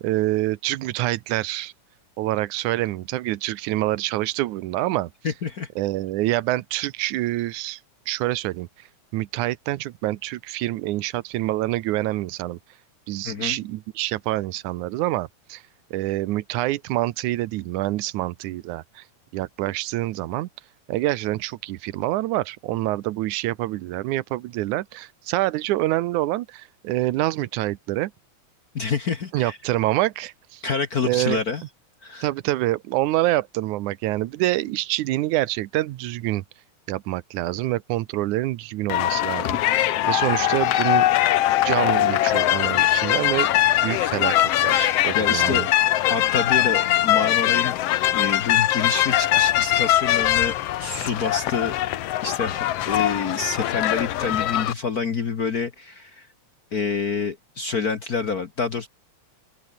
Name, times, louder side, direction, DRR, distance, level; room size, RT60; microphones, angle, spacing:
voice 1, 0.0-1.7 2.2-5.1 5.8-7.8 8.1-8.9 9.1-12.6 13.1-15.6 15.9-19.0 19.3-20.5 20.9-28.1 29.3-30.6 31.0-31.4 32.2-36.4 36.9-41.1 41.6-43.5 43.8-45.7, right 16 dB, 85° right, 2.3 m, -26 dB
voice 2, 5.2-5.7 13.2-13.6 28.7-29.6 30.6-31.6 32.0-32.3 45.1-45.7 46.0-47.8 48.1-51.7 52.2-56.3 56.7-58.9, left 5 dB, 50° left, 1.1 m, -27 dB
sound 1, 38.9-54.7, left 13 dB, 65° left, 1.7 m, -21 dB
open air
omnidirectional pair, 3.5 m